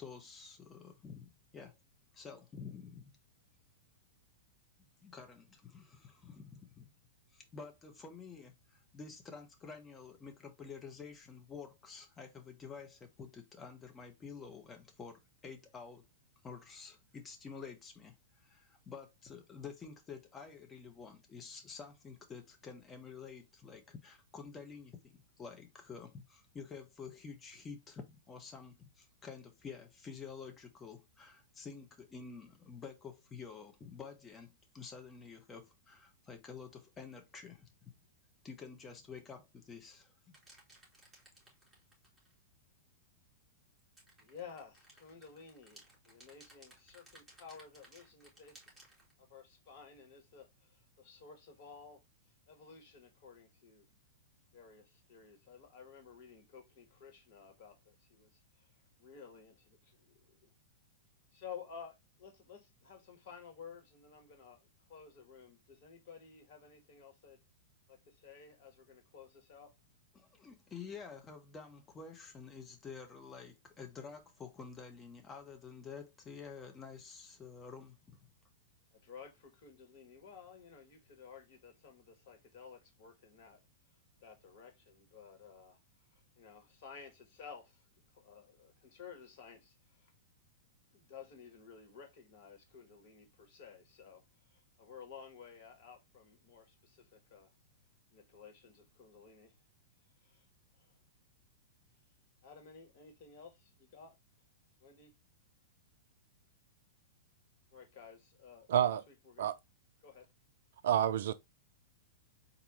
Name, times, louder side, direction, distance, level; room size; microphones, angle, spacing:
voice 1, 0.0-1.7 2.1-3.1 5.0-6.9 7.3-16.0 16.4-38.0 38.4-40.1 70.1-78.2, left 5 dB, 20° left, 1.0 m, -50 dB
sound 1, 40.3-42.3 43.8-49.1, right 1 dB, 10° right, 3.0 m, -60 dB
voice 2, 44.2-48.9 49.2-52.0 52.5-53.9 54.5-60.5 61.3-67.4 67.9-69.7 78.9-83.6 84.2-87.9 88.1-90.1 90.9-97.5 98.1-99.5 100.2-100.5 100.8-100.9 102.4-104.2 104.8-105.1 107.7-109.5 110.0-110.3, left 6 dB, 50° left, 1.8 m, -54 dB
voice 3, 108.7-109.0 109.4-109.5 110.8-111.3, right 10 dB, 55° right, 0.4 m, -28 dB
4.1 x 2.7 x 4.2 m
figure-of-eight pair, 100°, 0 cm